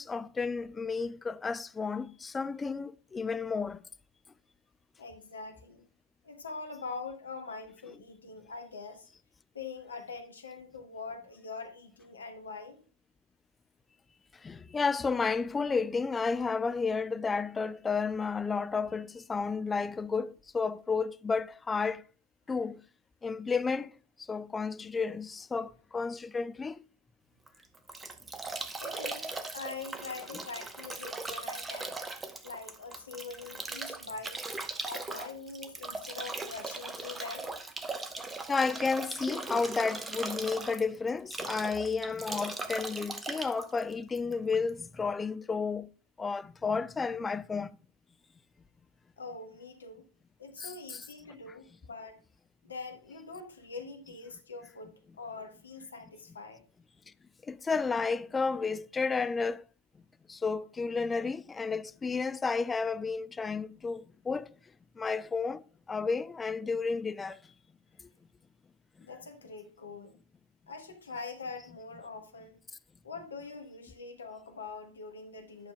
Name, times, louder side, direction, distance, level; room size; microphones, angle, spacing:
voice 1, 0.0-3.8 7.9-8.0 14.3-22.0 22.5-22.8 23.2-23.9 24.2-26.8 30.3-30.4 37.0-37.1 38.2-45.9 46.2-47.8 50.6-51.0 51.5-51.6 57.4-59.6 60.3-64.5 65.0-67.4 68.0-68.1 71.7-72.0 73.2-73.3, left 4 dB, 15° left, 0.4 m, -32 dB
voice 2, 5.0-5.8 6.2-9.1 9.5-12.8 28.8-32.0 32.4-34.4 34.8-37.5 49.2-50.0 50.4-52.2 52.6-56.6 69.0-70.2 70.7-72.6 73.0-75.7, left 4 dB, 70° left, 1.2 m, -43 dB
Bathtub (filling or washing) / Drip / Trickle dribble, 27.5-44.7, right 3 dB, 10° right, 0.8 m, -39 dB
11.0 x 6.4 x 2.2 m
figure-of-eight pair, 90°, 0 cm